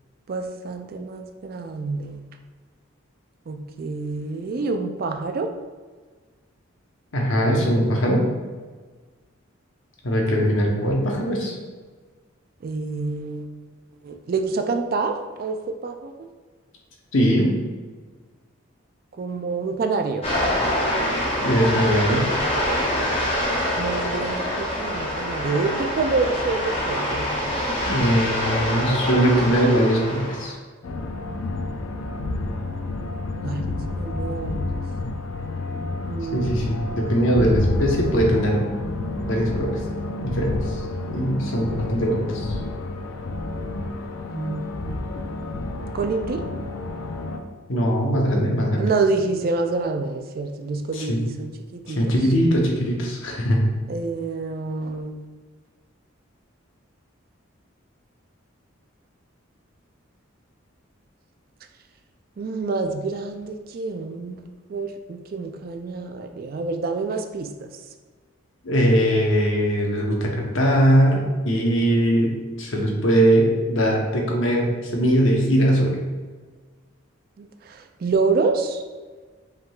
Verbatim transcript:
Bastante más grande. Ok, ¿un pájaro? Ajá, es un pájaro. Ahora hay que adivinar cuál pájaro es. Eh, ¿le gusta cantar a este pájaro? Sí, Como un canario. es muy grande. Más grande que un canario. ¿De qué color suele ser? Mm, suele tener varios colores. Varios colores. Sí, sí, sí. Mm, Dependiendo de la especie, puede tener varios colores diferentes. Y son bastante bonitos. ¿Colibrí? No, más grande, más grande. No dijiste más grande, es cierto. Los colibríes Sí, son son chiquititos. chiquititos, chiquititos. Eh, Más grande que un, que un canario. A ver, dame más pistas. Eh, les gusta cantar y se les puede dar de comer semilla de girasol. ¿Loros?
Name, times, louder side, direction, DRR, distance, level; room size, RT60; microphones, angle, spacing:
voice 1, 0.3-2.2 3.5-5.5 12.6-13.5 14.0-16.1 19.2-20.2 23.8-27.6 33.4-34.7 36.1-36.5 44.3-45.0 45.9-46.4 48.8-52.1 53.9-55.3 62.4-64.4 64.7-67.5 77.4-78.8, right 4 dB, 45° right, 6 dB, 0.3 m, -27 dB
voice 2, 7.1-8.3 10.0-11.5 17.1-17.6 21.4-22.3 27.7-30.5 36.3-38.6 39.3-39.7 40.2-40.5 41.1-42.5 47.7-48.9 50.9-51.2 51.9-53.6 68.6-74.7 74.9-76.0, equal, 70° left, -1 dB, 0.9 m, -21 dB
sound 1, 20.2-30.5, equal, 30° left, 0.8 m, -25 dB
sound 2, 30.8-47.4, left 2 dB, 85° left, 0.4 m, -29 dB
5.3 x 3.7 x 2.3 m, 1.4 s
head